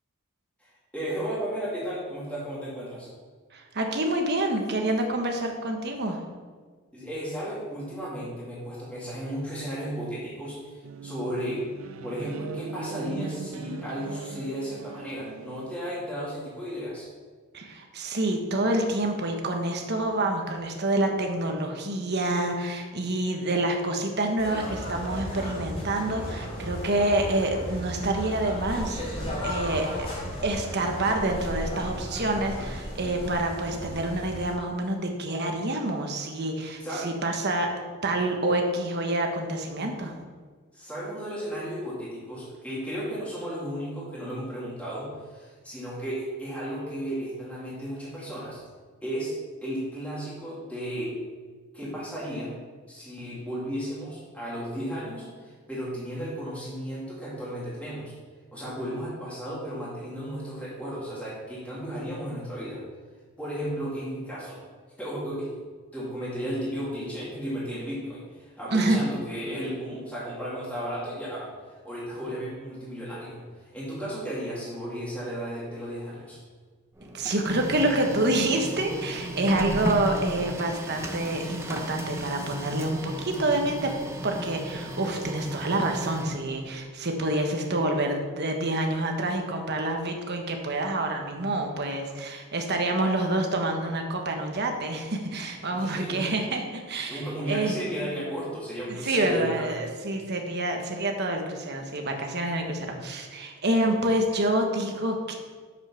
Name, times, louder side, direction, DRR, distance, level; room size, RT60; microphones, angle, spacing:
voice 1, 0.6-3.1 6.9-11.6 12.0-17.0 36.8-37.1 40.7-48.6 49.0-49.3 49.6-51.2 51.7-52.6 52.9-58.1 58.5-62.8 63.4-64.6 65.0-65.6 65.9-71.5 71.8-73.4 73.7-76.4 92.1-92.2 95.7-96.3 97.1-99.8, equal, 5° left, -8 dB, 2.7 m, -34 dB
voice 2, 3.5-6.2 17.5-29.0 29.4-29.9 30.2-37.7 38.0-40.1 68.7-69.0 77.1-83.9 84.2-97.8 98.9-105.3, right 1 dB, 50° right, 3 dB, 1.2 m, -27 dB
sound 1, 10.8-16.0, right 3 dB, 65° right, 0.6 m, -39 dB
sound 2, 24.4-34.5, equal, 30° left, 2.6 m, -35 dB
Printer, 77.0-86.7, right 1 dB, 10° right, 0.9 m, -35 dB
7.4 x 6.3 x 5.7 m, 1.5 s
head